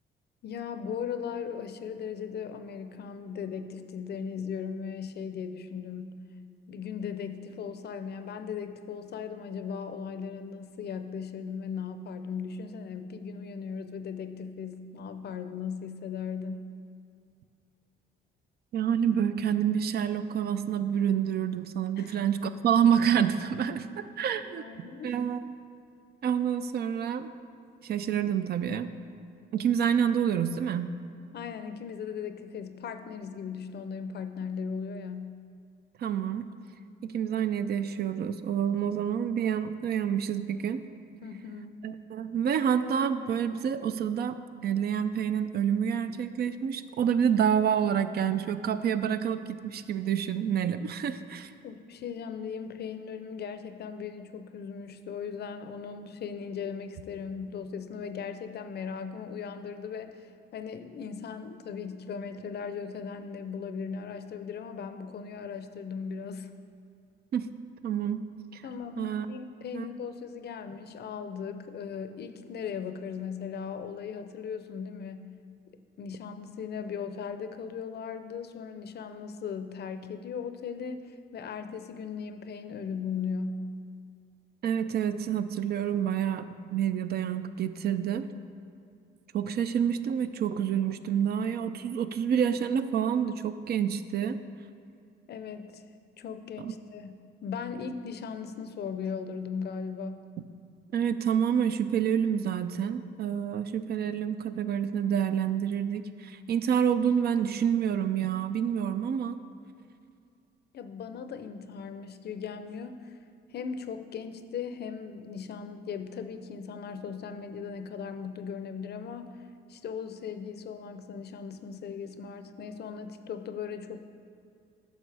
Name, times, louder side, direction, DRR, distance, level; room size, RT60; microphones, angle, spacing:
voice 1, 0.4-6.3 6.7-16.7 22.0-22.2 24.5-25.2 31.3-35.4 41.2-41.8 51.6-66.5 68.6-75.3 76.0-83.7 95.3-95.8 96.2-100.2 110.7-113.2 113.5-119.4 119.7-124.0, left 6 dB, 55° left, 9 dB, 0.5 m, -38 dB
voice 2, 18.7-25.5 26.2-27.3 27.8-28.9 29.5-30.9 36.0-36.5 37.0-40.8 41.8-44.3 44.6-51.5 67.3-67.5 67.8-68.2 68.5-68.6 69.0-69.3 69.7-69.9 84.6-88.2 89.3-94.4 96.6-96.7 100.9-109.4, right 8 dB, 55° right, 11 dB, 0.4 m, -28 dB
9.4 x 6.2 x 3.4 m, 2.4 s
cardioid pair, 90°, 20 cm